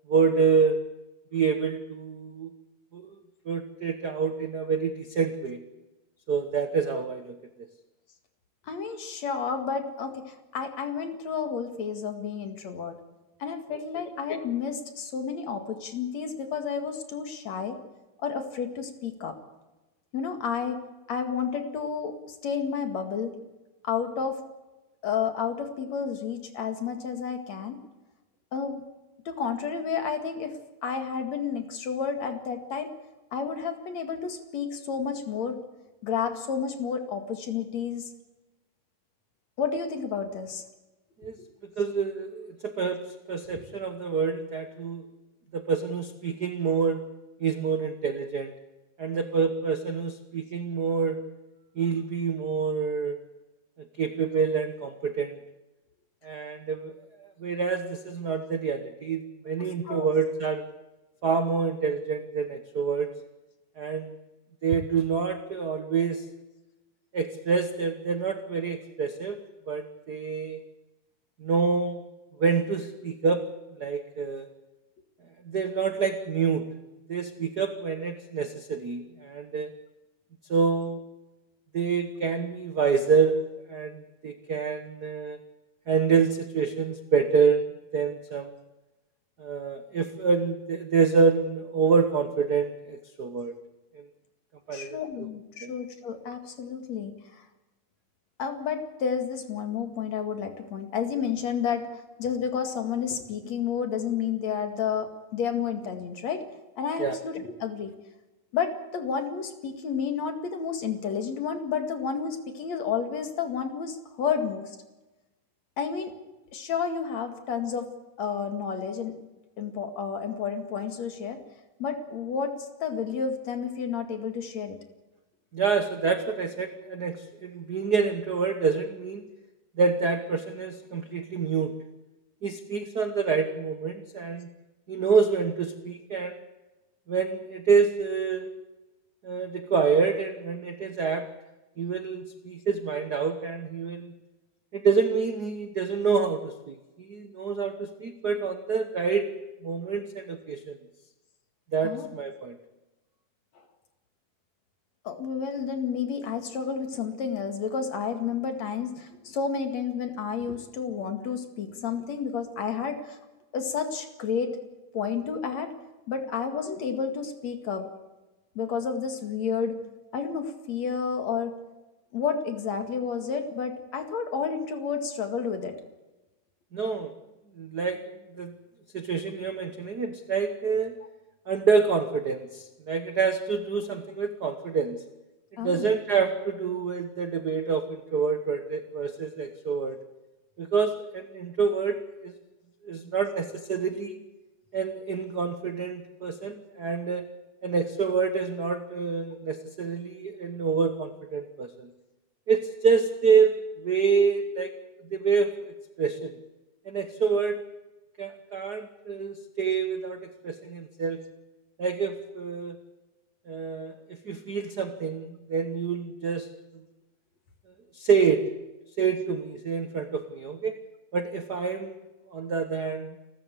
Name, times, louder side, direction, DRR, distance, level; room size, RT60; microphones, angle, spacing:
voice 1, 0.1-0.8 1.3-2.5 2.9-3.1 3.5-5.6 6.3-7.4 13.7-13.8 41.2-41.4 41.8-43.0 43.3-45.1 45.5-47.0 47.4-48.5 49.0-51.2 51.8-53.2 53.8-55.4 56.2-56.9 57.4-60.7 61.2-63.1 63.8-64.1 64.6-66.2 67.1-69.4 69.7-70.6 71.4-72.0 72.4-73.4 73.8-74.5 75.4-76.6 77.1-79.7 80.5-81.0 81.7-85.4 85.9-87.6 87.9-88.5 89.4-93.5 93.9-94.0 94.7-95.0 95.6-95.8 107.0-107.2 125.5-129.3 129.8-131.7 132.4-134.5 134.9-136.4 137.1-138.5 139.2-141.3 141.8-144.1 144.7-146.8 147.1-149.3 149.6-150.8 151.7-152.6 176.7-177.1 177.6-178.0 178.3-178.5 178.9-180.9 181.5-185.0 185.6-190.0 190.6-192.4 192.8-194.2 194.7-197.3 197.6-201.9 202.5-204.7 205.0-205.5 206.0-206.3 206.8-207.6 208.2-211.2 211.8-212.8 213.5-213.9 214.2-216.5 216.7-216.8 217.9-218.4 219.0-220.7 221.1-222.0 222.3-223.1, right 5 dB, 75° right, 8 dB, 0.9 m, -27 dB
voice 2, 8.7-13.0 13.4-17.8 18.2-19.4 20.1-20.8 21.1-23.4 23.8-24.4 25.0-27.8 28.5-28.8 29.3-32.9 33.3-35.6 36.0-38.1 39.6-40.6 43.5-43.6 59.6-60.1 94.7-97.2 98.4-101.9 102.2-106.4 106.8-107.9 108.5-114.8 115.8-116.1 116.5-117.9 118.2-119.2 119.6-121.4 121.8-124.8 151.8-152.1 155.0-163.2 163.5-164.6 164.9-165.7 166.1-167.9 168.6-169.8 170.1-171.6 172.1-175.8 185.6-185.9, left 6 dB, 60° left, 7 dB, 3.2 m, -31 dB
29.0 x 13.5 x 8.4 m, 1.1 s
omnidirectional pair, 3.7 m